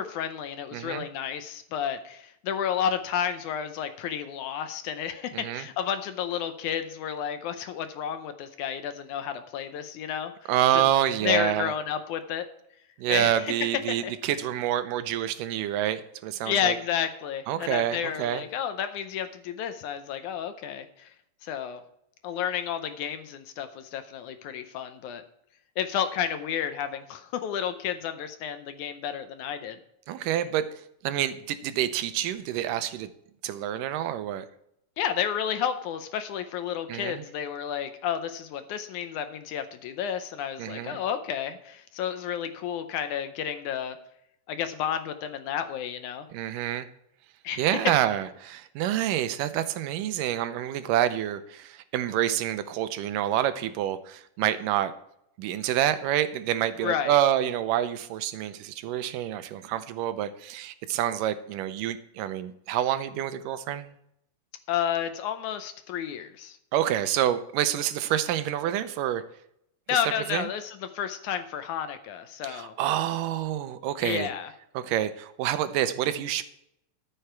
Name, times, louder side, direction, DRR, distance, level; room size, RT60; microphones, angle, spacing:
voice 1, 0.0-10.3 10.7-10.9 11.2-12.5 13.1-13.5 13.9-14.1 16.5-21.1 21.4-21.8 22.2-25.2 25.8-29.8 35.0-44.0 44.5-46.3 47.4-47.7 56.8-57.2 64.7-66.6 69.9-72.7 74.0-74.5, left 8 dB, 75° left, 9 dB, 2.0 m, -31 dB
voice 2, 0.7-1.1 5.3-5.7 10.5-11.7 13.0-16.8 17.5-18.4 30.1-30.7 31.0-33.1 33.4-34.5 36.9-37.2 40.6-41.0 46.3-46.9 47.6-54.9 55.4-63.9 66.7-69.2 70.3-70.5 72.4-74.3 74.7-76.4, right 11 dB, 85° right, 11 dB, 2.3 m, -27 dB
13.5 x 6.8 x 4.5 m, 0.74 s
omnidirectional pair, 3.9 m